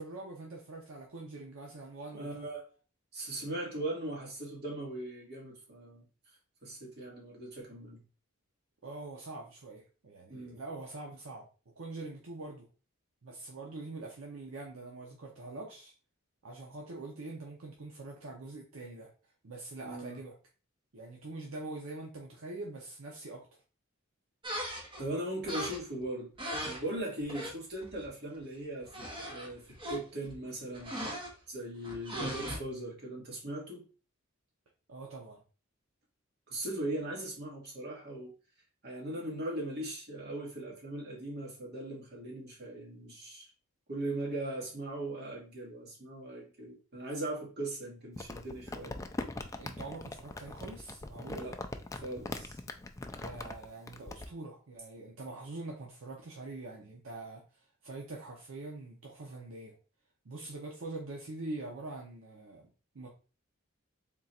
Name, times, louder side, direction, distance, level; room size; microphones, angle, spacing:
voice 1, 0.0-2.5 8.8-11.4 11.8-12.7 13.2-15.9 16.4-19.1 19.4-20.4 20.9-23.5 34.9-35.4 49.5-51.4 53.1-57.4 57.8-59.7 60.2-62.7 62.9-63.1, right 2 dB, 75° right, 0.8 m, -44 dB
voice 2, 2.1-2.6 3.1-6.0 6.6-8.0 10.3-10.6 19.8-20.2 25.0-26.3 26.6-31.0 31.5-33.8 36.5-38.3 38.8-43.5 43.9-48.9 51.3-51.5 52.0-52.6, right 1 dB, 50° right, 1.6 m, -39 dB
sound 1, 24.4-25.1 25.4-26.0 26.4-27.5 27.8-28.1 28.3-28.4 28.8-30.4 30.7-31.3 31.8-32.6, equal, 25° right, 1.0 m, -38 dB
Crumpling crinkling, 48.2-54.3, left 2 dB, 15° left, 0.3 m, -41 dB
3.8 x 2.4 x 4.1 m
head